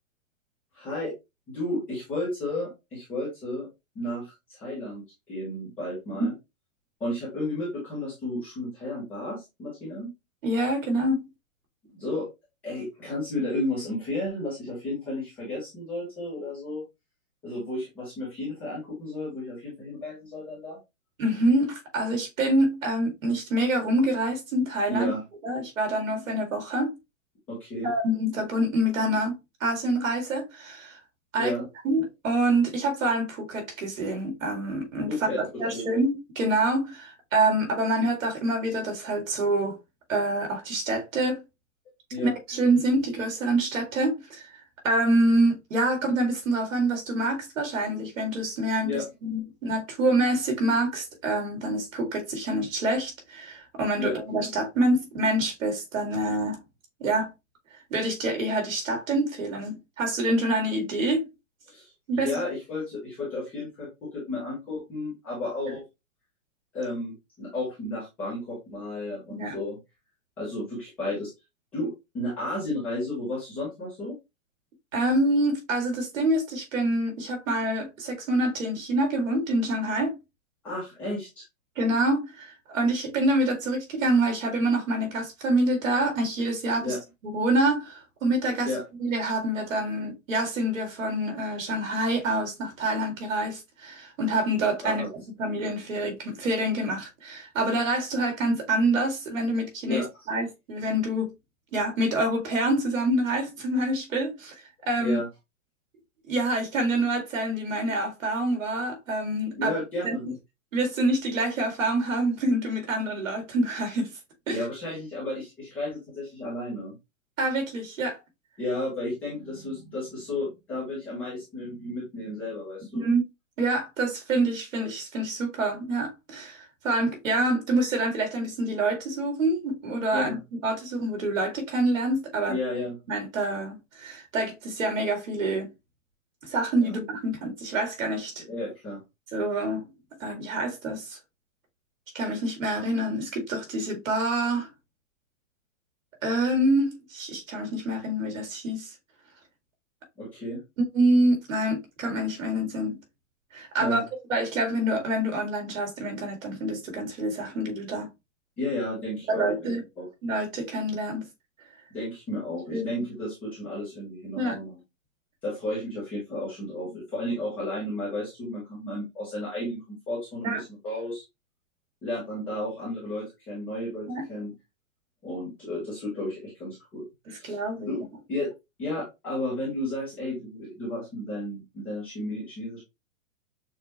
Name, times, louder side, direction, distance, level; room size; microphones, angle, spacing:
voice 1, 0.7-1.1 1.5-3.7 3.9-5.0 5.3-6.3 7.0-10.1 11.9-12.3 12.6-16.8 17.4-20.8 24.9-25.2 26.1-26.2 27.5-27.9 31.4-31.6 35.1-35.8 42.1-42.3 48.8-49.0 54.0-54.2 61.7-65.8 66.7-69.8 70.4-71.3 71.7-74.2 80.6-81.4 86.8-87.0 88.6-88.8 94.8-95.1 99.9-100.1 105.0-105.3 109.6-110.2 114.5-117.0 118.6-123.0 130.1-130.4 132.5-133.0 136.8-137.0 138.5-139.0 150.2-150.6 153.7-154.0 158.6-160.1 161.9-164.8 165.4-171.2 172.0-174.5 175.2-177.0 177.4-178.0 178.3-178.5 178.8-182.8, left 1 dB, 5° left, 0.4 m, -33 dB
voice 2, 10.4-11.2 21.2-25.1 25.4-27.0 27.8-31.0 31.3-31.5 31.8-35.3 35.6-39.8 40.1-41.4 42.2-56.6 57.0-57.3 57.9-61.3 62.1-62.4 69.3-69.6 74.9-80.1 81.8-87.0 87.3-88.7 89.0-95.1 95.4-101.3 101.7-104.5 104.9-105.2 106.3-109.8 110.0-110.3 110.7-114.1 114.5-114.7 117.4-118.2 122.9-123.2 123.6-132.6 133.1-135.7 136.4-138.4 139.3-139.9 140.2-141.2 142.1-144.7 146.2-148.9 150.9-153.0 153.5-154.0 154.3-158.1 159.3-159.8 160.2-161.3 162.7-162.9 164.4-164.6 170.4-170.6 174.1-174.3 177.3-177.9, right 1 dB, 75° right, 2.2 m, -26 dB
6.3 x 2.1 x 2.8 m
hypercardioid pair, 165°, 40 cm